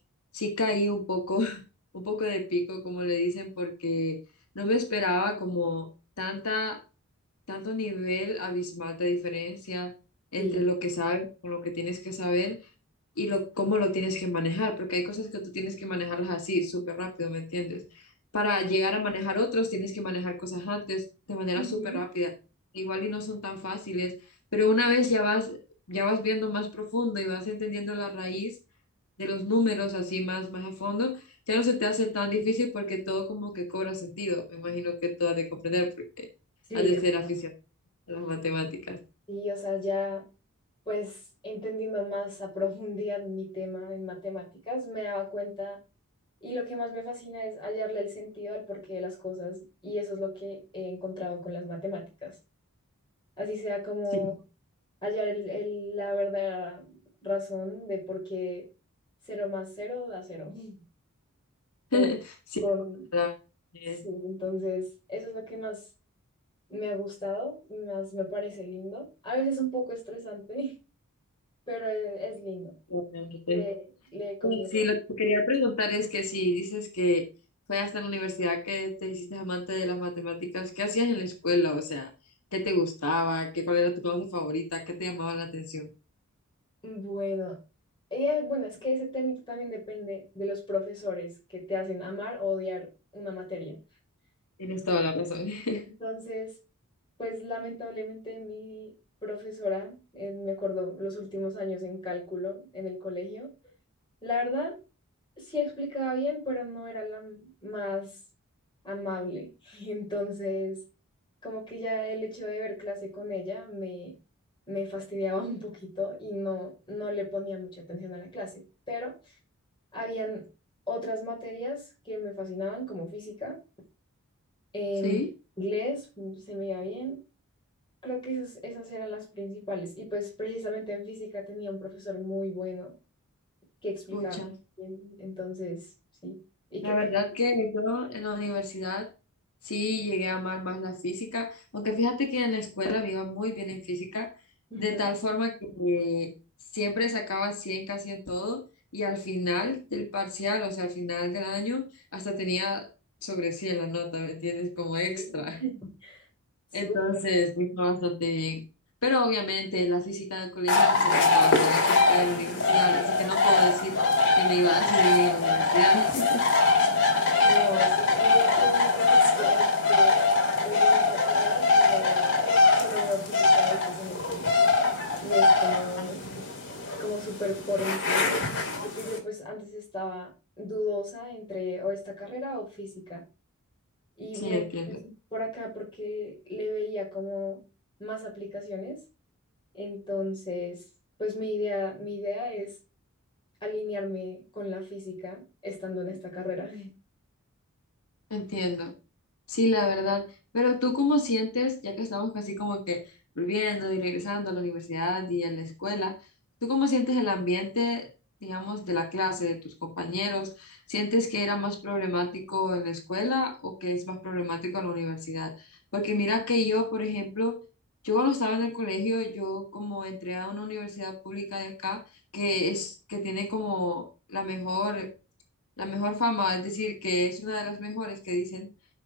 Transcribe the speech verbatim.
Sí caí un poco, un poco de pico, como le dicen, porque no me esperaba como tanta, tanto nivel abismal de diferencia entre Sí, lo que sabes con lo que tienes que saber y lo, cómo lo tienes que manejar, porque hay cosas que tú tienes que manejarlas así, súper rápido, ¿me entiendes? Para llegar a manejar otros, tienes que manejar cosas antes de manera súper ujú, rápida. Igual y no son tan fáciles, pero una vez ya vas, ya vas viendo más profundo y vas entendiendo la raíz de los números así más, más a fondo, ya no se te hace tan difícil porque todo como que cobra sentido. Me imagino que todo has de comprender porque has sí, de ser aficionado a las matemáticas. sí, o sea, ya pues entendiendo más a profundidad mi tema en matemáticas, me daba cuenta y lo que más me fascina es hallarle el sentido al porqué de las cosas y eso es lo que he encontrado con las matemáticas. Así sea Sí, como hallar el- el- la verdadera razón de por qué cero más cero da cero. Por, sí, por, la- sí, eh, entonces eso es lo que más me ha gustado, más me parece lindo. A veces un poco estresante, pero es, es lindo. obviamente. Le, le he Sí, cogido. lo que quería preguntar es que si dices que fue hasta la universidad que te hiciste amante de las matemáticas, ¿qué hacías en la escuela? O sea, ¿qué te gustaba? ¿Qué, cuál era tu clase favorita? ¿Qué te llamaba la atención? Bueno, eh, bueno, es que ese tema también depende de los profesores que te hacen amar o odiar una materia. Tienes toda la razón. Entonces, pues lamentablemente mi profesora, eh, me acuerdo los últimos años en cálculo en el colegio, la verdad sí explicaba bien, pero no era la más amable. Entonces, como que ya el hecho de ver clase con ella me, me fastidiaba un poquito y no, no le ponía mucha atención a la clase. Pero habían otras materias que me fascinaban, como física, em, ¿Sí? inglés, se me iba bien. Creo que esas, esas eran las principales. Y pues precisamente en física tenía un profesor muy bueno que explicaba Pucha. bien. Entonces, sí. ¿Y qué La tal? verdad que yo en la universidad sí llegué a amar más la física, aunque fíjate que en la escuela me iba muy bien en física, de tal forma que siempre sacaba cien casi en todo y al final del parcial, o sea, al final del año, hasta tenía sobre cien la nota, ¿me entiendes? Como extra. Súper. Entonces, me fue bastante bien. Pero obviamente la física del colegio no se compara con la física de la universidad, así que no puedo decir que me iba así de bien en la universidad. No, sí. Y pues mi profesor de, desde mi otra carrera solo da, solo veo física este semestre. Y es como, como súper por encima. Porque yo pues antes estaba dudosa entre o esta carrera o física. Y Sí, me entiendo. puse por acá porque le veía como más aplicaciones. Entonces, pues mi idea, mi idea es alinearme con la física estando en esta carrera. Entiendo. Sí, la verdad. Pero tú cómo sientes, ya que estamos casi como que volviendo y regresando a la universidad y a la escuela, ¿tú cómo sientes el ambiente, digamos, de la clase, de tus compañeros? ¿Sientes que era más problemático en la escuela o que es más problemático en la universidad? Porque mira que yo, por ejemplo, yo cuando estaba en el colegio, yo como entré a una universidad pública de acá, que es, que tiene como la mejor la mejor fama, es decir, que es una de las mejores que dicen.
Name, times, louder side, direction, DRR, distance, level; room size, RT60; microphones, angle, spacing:
voice 1, 0.3-1.6 1.9-4.2 4.6-5.9 6.2-6.8 7.5-9.9 10.3-12.6 13.2-17.8 18.3-22.3 22.7-24.1 24.5-25.6 25.9-28.5 29.2-36.3 36.7-37.5 38.1-39.0 54.1-54.3 61.9-62.2 63.1-63.3 63.7-64.0 72.9-73.6 74.4-77.2 77.7-82.1 82.5-85.9 94.6-95.8 125.0-125.3 134.1-134.5 136.8-139.1 139.6-144.3 144.8-146.3 146.7-148.6 148.9-152.9 153.2-155.6 156.7-158.6 159.0-164.0 164.4-166.4 176.0-176.4 184.3-185.0 198.3-198.9 199.5-200.3 200.5-203.0 203.4-206.1 206.6-208.1 208.4-217.6 218.0-222.0 222.3-225.1 225.8-228.7, left 2 dB, 90° left, 3 dB, 2.0 m, -29 dB
voice 2, 21.5-22.0 36.7-37.0 39.3-40.2 40.9-41.2 41.4-45.8 46.4-52.3 53.4-54.3 55.0-57.0 57.2-58.6 59.3-60.7 61.9-62.1 62.6-63.0 64.0-65.8 66.7-70.7 71.7-72.7 73.5-73.8 74.1-74.8 86.8-87.6 88.1-92.9 93.1-93.8 96.0-96.5 97.2-98.9 99.2-103.5 104.2-104.7 105.4-108.1 108.8-110.8 111.4-114.1 114.7-118.5 118.9-119.1 119.9-120.4 120.9-123.6 124.7-125.2 125.6-127.2 128.0-132.9 133.8-134.4 134.8-135.8 136.2-136.4 136.7-136.9 144.7-145.1 155.1-156.3 156.8-157.0 167.5-170.1 170.6-172.4 172.8-174.5 175.2-176.2 177.0-178.4 178.8-183.2 184.2-184.6 185.3-187.6 188.0-189.0 189.7-190.8 191.2-192.7 193.6-196.9, left 1 dB, 20° left, -3 dB, 6.3 m, -34 dB
sound 1, 160.7-179.2, left 3 dB, 55° left, 3.0 m, -22 dB
12.0 x 6.0 x 3.9 m, 0.30 s
head